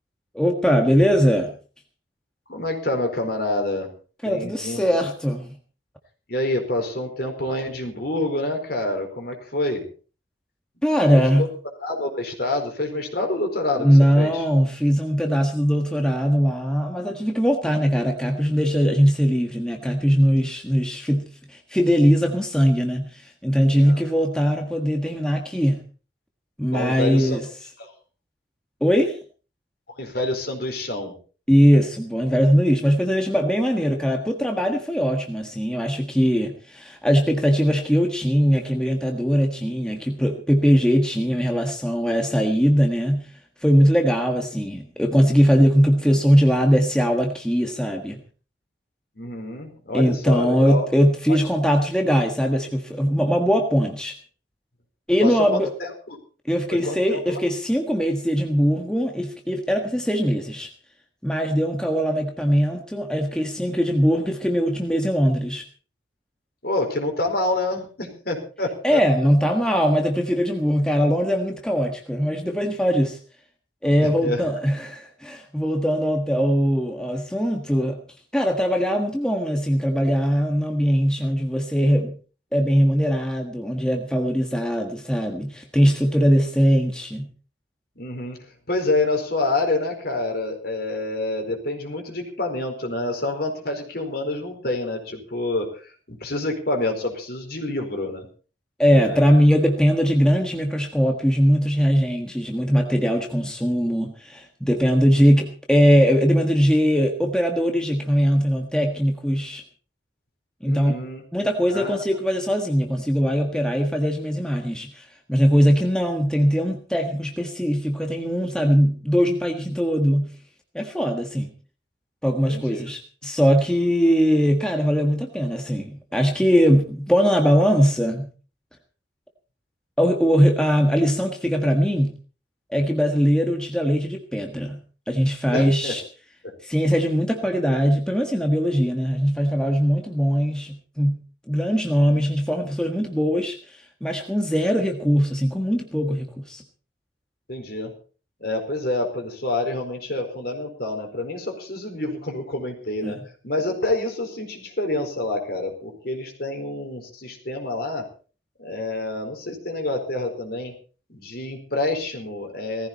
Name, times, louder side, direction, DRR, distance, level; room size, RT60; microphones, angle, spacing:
voice 1, 0.3-1.5 4.2-5.5 10.8-11.5 13.8-25.8 26.6-27.5 28.8-29.2 31.5-43.3 43.6-48.2 49.9-54.1 55.1-55.7 56.5-60.7 61.2-65.6 68.8-73.2 73.8-78.0 78.3-82.1 82.5-87.3 98.8-109.6 110.6-111.0 111.3-120.3 120.7-121.5 122.2-128.3 130.0-132.1 132.7-134.8 135.1-136.0 136.6-141.2 141.5-146.6 153.0-153.2, equal, 5° left, 2 dB, 1.6 m, -21 dB
voice 2, 2.5-3.9 4.2-4.8 6.3-9.8 11.1-11.5 11.8-13.9 14.2-14.4 23.7-24.0 26.7-27.4 27.8-27.9 30.0-31.1 49.2-50.9 51.3-51.4 55.2-56.2 56.7-57.5 66.6-69.0 74.0-74.5 88.0-88.4 88.7-98.3 98.9-99.4 110.7-111.2 111.7-112.0 122.5-122.8 135.5-135.9 147.5-147.9 148.4-153.2 153.4-158.0 158.6-160.7 161.1-162.9, left 2 dB, 55° left, 3 dB, 4.5 m, -27 dB
18.5 x 15.0 x 4.2 m, 0.38 s
head